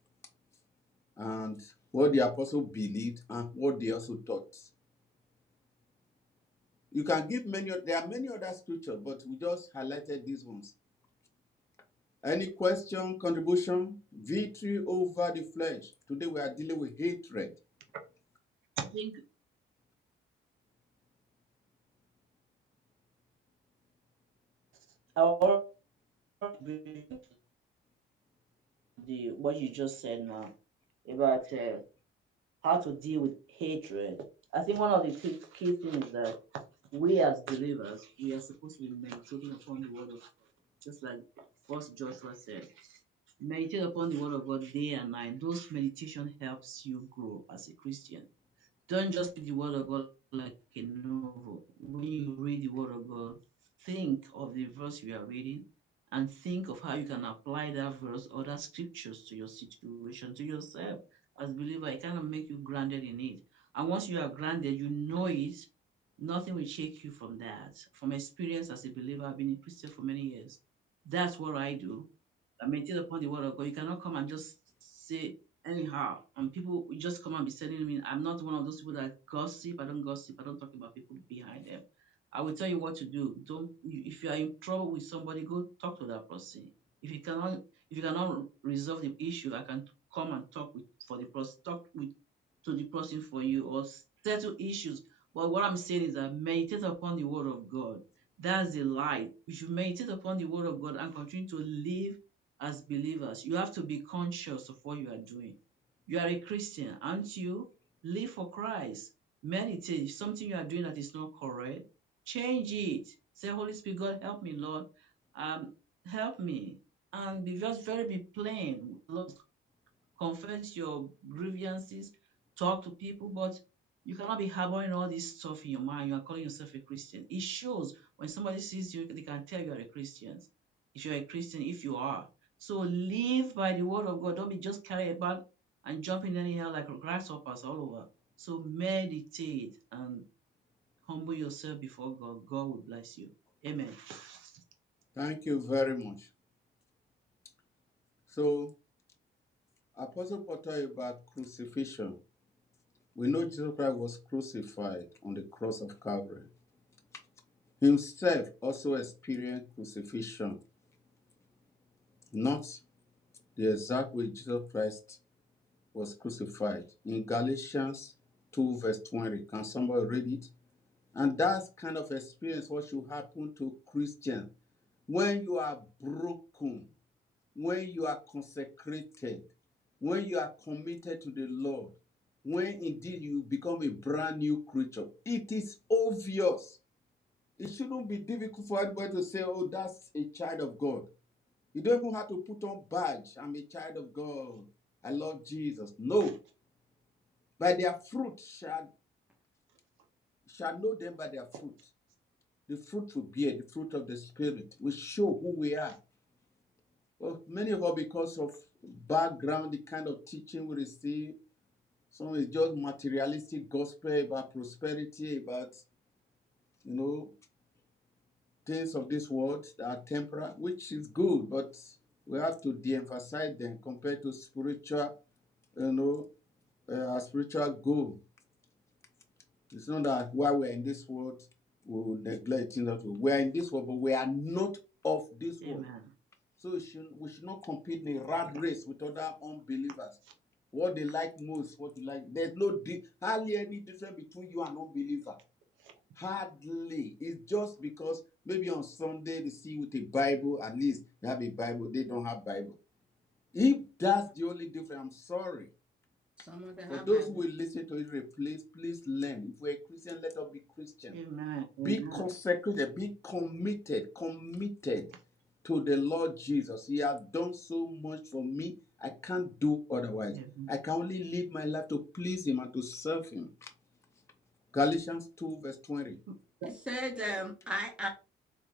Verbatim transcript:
and what the apostle believed and what they also taught. You can give many, there are many other scriptures, but we just highlighted these ones. Any question, contribution? Victory over the flesh. Today we are dealing with hatred. I think I want to the what you just said now about uh, how to deal with hatred. I think one of the key, key things is that we as believers, we are supposed to be meditating upon the word of God, just like First Joshua said. Meditate upon the word of God day and night. Those meditation helps you grow as a Christian. Don't just read the word of God like a novel. When you read the word of God, think of the verse you are reading and think of how you can apply that verse or that scriptures to your situation, to yourself. As a believer, it kind of make you grounded in it. And once you are grounded, you know it, nothing will shake you from that. From experience as a believer, I've been a Christian for many years. That's what I do. I meditate upon the word of God. You cannot come and just say anyhow. And people will just come and be telling me, I'm not one of those people that gossip. I don't gossip. I don't talk about people behind them. I will tell you what to do. Don't. If you are in trouble with somebody, go talk to that person. If you cannot, if you cannot resolve the issue, I can come and talk with for the person, talk with to the person for you, or settle issues. But what I'm saying is that meditate upon the word of God. That's the light. We should meditate upon the word of God and continue to live as believers. You have to be conscious of what you are doing. You are a Christian, aren't you? Live for Christ. Meditate. If something you are doing that is not correct, change it. Say, Holy Spirit, God, help me, Lord. Um, help me. And be just very be plain. Lord, confess your grievances. Talk to people, but you cannot be harboring all this stuff in your mind. You are calling yourself a Christian. It shows when somebody sees you, they can tell you are a Christian. If you are a Christian, if you are. So live by the word of God. Don't be just carried about and jumping anyhow like grasshoppers all over. So meditate and humble yourself before God. God will bless you. Amen. Thank you very much. So, Apostle Paul talked about crucifixion. We know Jesus Christ was crucified on the cross of Calvary. Himself also experienced crucifixion. Not the exact way Jesus Christ was crucified. In Galatians two verse twenty, can somebody read it? And that kind of experience what should happen to Christians when you are broken, when you are consecrated, when you are committed to the Lord, when indeed you become a brand new creature. It is obvious. It shouldn't be difficult for anybody to say, oh, that's a child of God. You don't even have to put on badge. I'm a child of God. I love Jesus. No. By their fruit shall, shall know them by their fruit. The fruit will bear, the fruit of the Spirit will show who we are. Well, many of us, because of background, the kind of teaching we receive, some is just materialistic gospel about prosperity, about, you know, things of this world that are temporal, which is good, but we have to de-emphasize them compared to spiritual, you know, uh, spiritual goal. It's not that while we're in this world, we will neglect things that we are in this world, but we are not of this Amen. World. So we should, we should not compete in a rat race with other unbelievers. What they like most, what you like. There's no di- hardly any difference between you and unbeliever. Hardly. It's just because maybe on Sunday they see you with a Bible, at least they have a Bible, they don't have Bible. If that's the only difference, I'm sorry. For those who will listen to it, please, please learn. If we're a Christian, let us be Christian. Amen. Be Amen. Consecrated, be committed, committed to the Lord Jesus. He has done so much for me. I can't do otherwise. Amen. I can only live my life to please Him and to serve Him. Galatians two verse twenty. It said, um, I, I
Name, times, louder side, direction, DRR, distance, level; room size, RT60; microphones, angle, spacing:
voice 1, 1.2-4.7 6.9-10.7 12.2-17.5 145.2-146.3 148.3-148.7 150.0-152.2 153.2-156.4 157.8-160.6 162.3-162.8 163.6-165.2 165.9-168.1 168.5-170.5 171.1-174.5 175.1-176.8 177.6-179.4 180.0-181.9 182.4-186.8 187.6-191.0 191.7-194.7 195.0-196.4 197.6-198.9 200.5-201.7 202.7-206.0 207.2-208.5 208.8-211.3 212.1-215.8 216.8-217.3 218.7-222.0 222.3-225.1 225.8-226.3 226.9-228.2 229.7-231.4 231.9-234.7 235.0-235.8 236.6-240.1 240.7-245.4 246.2-248.2 248.5-252.7 253.5-255.7 256.9-261.2 261.8-265.1 265.6-268.7 269.0-270.4 270.7-273.5 274.7-276.2, left 2 dB, 15° left, 3 dB, 0.7 m, -33 dB
voice 2, 18.8-19.2 25.2-25.6 26.4-27.2 29.0-30.5 31.0-31.8 32.6-34.3 34.5-36.4 36.9-40.3 40.9-41.2 41.7-43.0 43.4-48.2 48.9-53.4 53.8-55.6 56.1-61.0 61.4-63.4 63.7-65.7 66.2-70.6 71.1-72.1 72.6-74.5 74.8-75.3 75.6-81.8 82.3-86.7 87.0-87.6 87.9-89.8 90.1-90.8 91.1-92.1 92.6-95.0 95.3-98.0 98.4-102.2 102.6-105.5 106.1-107.7 108.0-109.1 109.4-111.8 112.3-114.8 115.3-115.7 116.0-116.8 117.1-119.3 120.2-122.1 122.6-123.6 124.1-127.9 128.2-130.4 130.9-132.3 132.6-135.4 135.8-138.0 138.4-140.2 141.1-143.3 143.6-144.5 235.6-236.1 261.1-262.3 270.3-270.7, right 6 dB, 85° right, 5 dB, 0.8 m, -35 dB
voice 3, 256.4-257.2 276.6-278.1, equal, 5° right, 2 dB, 1.2 m, -37 dB
3.6 x 3.4 x 3.1 m, 0.32 s
cardioid pair, 90°, 20 cm